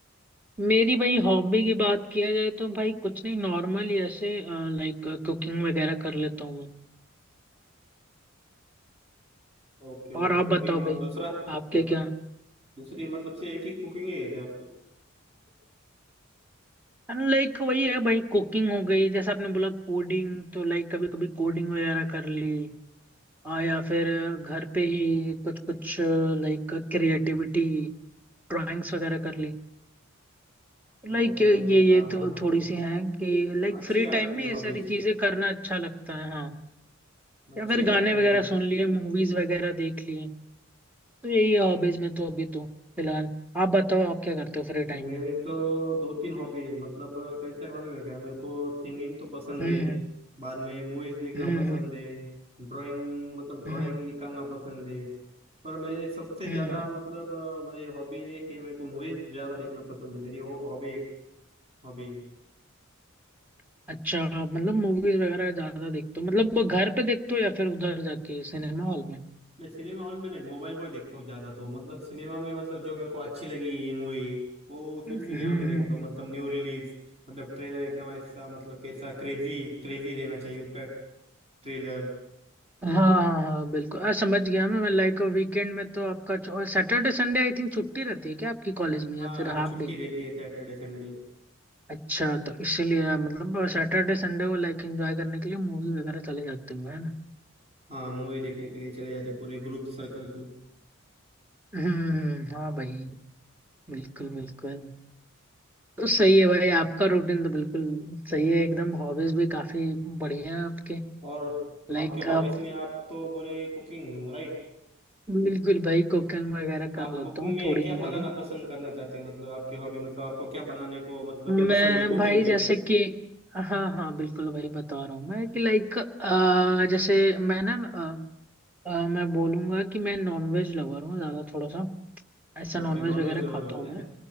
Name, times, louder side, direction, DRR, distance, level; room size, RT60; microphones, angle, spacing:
voice 1, 0.6-6.7 10.1-11.0 11.5-12.1 17.1-22.7 23.4-27.9 28.5-29.5 31.0-36.5 37.6-40.3 41.2-42.7 43.0-43.3 43.5-45.2 49.6-50.0 51.3-51.8 53.7-53.9 56.4-56.8 63.9-69.2 75.1-76.2 82.8-89.9 91.9-97.1 101.7-103.1 103.9-104.9 106.0-111.0 111.9-112.5 115.3-118.3 121.5-123.1 123.5-128.2 128.9-131.9 132.6-133.4 133.7-134.0, right 1 dB, 10° right, 5 dB, 2.0 m, -26 dB
voice 2, 9.8-11.4 12.8-14.7 31.1-32.7 33.7-34.8 37.5-38.4 44.9-49.9 50.4-52.2 52.6-55.1 55.6-61.0 61.8-62.2 69.6-74.4 74.7-76.8 77.3-80.9 81.6-82.1 89.1-91.2 97.9-100.5 111.2-111.6 112.0-114.6 116.9-122.6 132.7-134.0, equal, 30° right, -1 dB, 7.9 m, -36 dB
26.5 x 19.0 x 9.5 m, 0.81 s
head